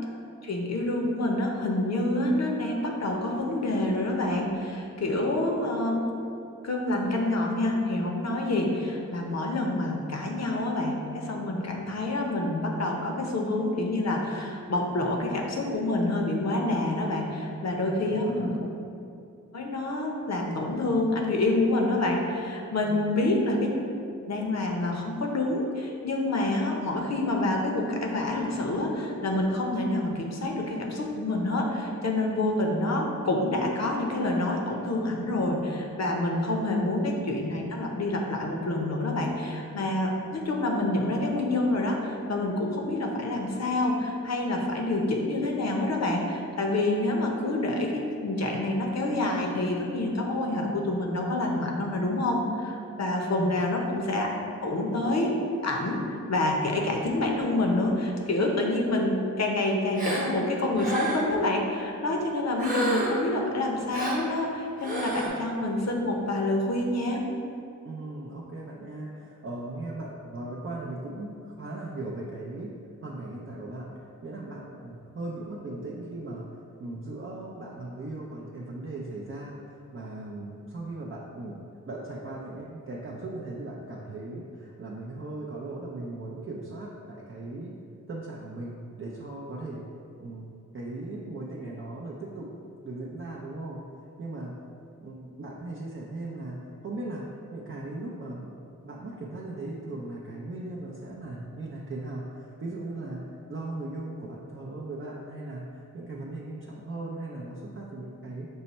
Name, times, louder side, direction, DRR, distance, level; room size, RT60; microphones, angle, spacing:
voice 1, 0.4-6.1 6.6-18.5 19.5-23.7 24.3-54.3 54.6-55.3 55.6-56.0 56.3-67.2, left 2 dB, 55° left, 0 dB, 0.7 m, -27 dB
voice 2, 17.8-18.5 22.8-23.2 53.4-53.6 67.8-72.7 73.0-81.6 81.9-87.7 88.1-89.8 90.2-90.5 90.7-92.5 92.8-93.8 94.2-94.5 95.0-97.2 97.5-98.5 98.8-108.5, right 2 dB, 40° right, -4 dB, 0.5 m, -38 dB
Gasp, 60.0-60.3 60.8-61.3 62.6-63.3 63.9-64.3 64.8-65.3, right 1 dB, 25° right, 0.9 m, -30 dB
5.5 x 2.1 x 4.1 m, 2.5 s
wide cardioid pair, 65°, 31 cm